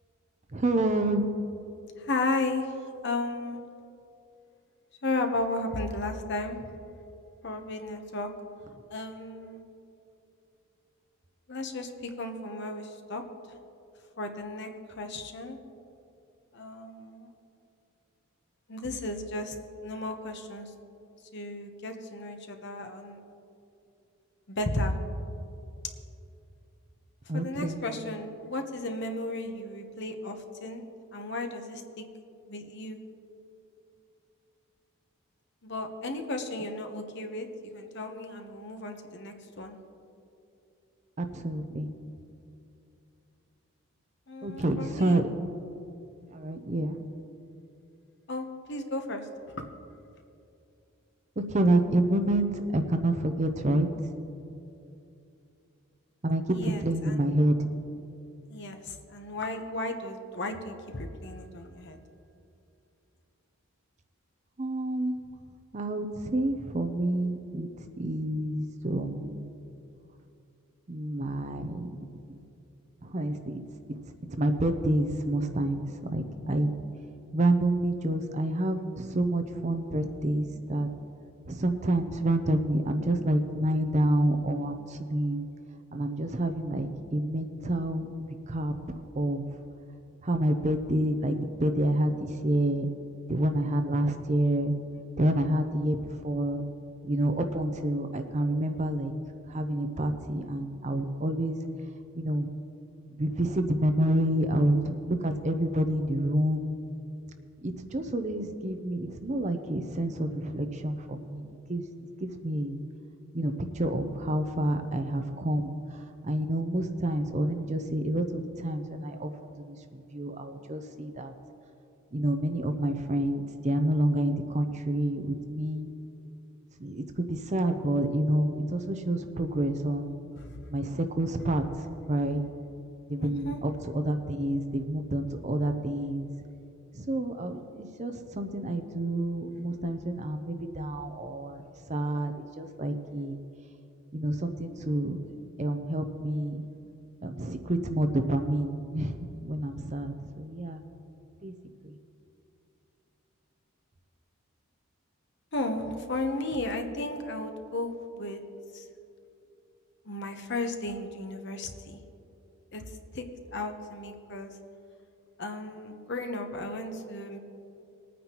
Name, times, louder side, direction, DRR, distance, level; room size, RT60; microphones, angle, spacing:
voice 1, 0.5-1.3 27.3-27.8 41.2-41.9 44.4-45.2 46.3-47.0 51.4-53.9 56.2-57.7 64.6-65.2 65.7-69.5 70.9-72.0 72.3-72.4 73.0-73.6 73.9-74.0 74.4-75.9 76.1-76.7 77.3-80.9 81.5-85.5 85.9-88.1 88.5-88.7 89.2-89.5 90.2-92.9 93.3-94.7 95.2-96.7 97.0-99.1 99.5-101.6 102.2-102.5 103.1-106.8 107.6-111.4 111.7-111.8 112.2-112.8 113.3-115.7 116.2-121.3 122.1-125.9 126.8-130.2 130.7-132.4 133.1-136.3 136.9-141.6 141.9-143.4 144.1-145.2 145.6-146.6 147.2-150.8 151.4-151.5 151.8-152.0, right 1 dB, 30° right, 7 dB, 0.6 m, -28 dB
voice 2, 2.0-2.7 3.0-3.6 5.0-6.6 7.4-8.3 8.9-9.6 11.5-13.2 14.2-15.6 16.5-17.3 18.7-19.6 19.8-20.7 21.3-23.2 24.5-24.9 27.3-30.9 31.1-32.1 32.5-33.0 35.6-39.8 44.3-45.2 48.3-49.5 56.5-57.3 58.5-62.0 130.4-130.6 133.2-133.6 155.5-158.4 158.7-158.8 160.1-162.0 162.7-162.9 163.1-164.5 165.4-167.4, left 2 dB, 50° left, 5 dB, 0.9 m, -34 dB
21.0 x 9.3 x 3.0 m, 2.7 s
head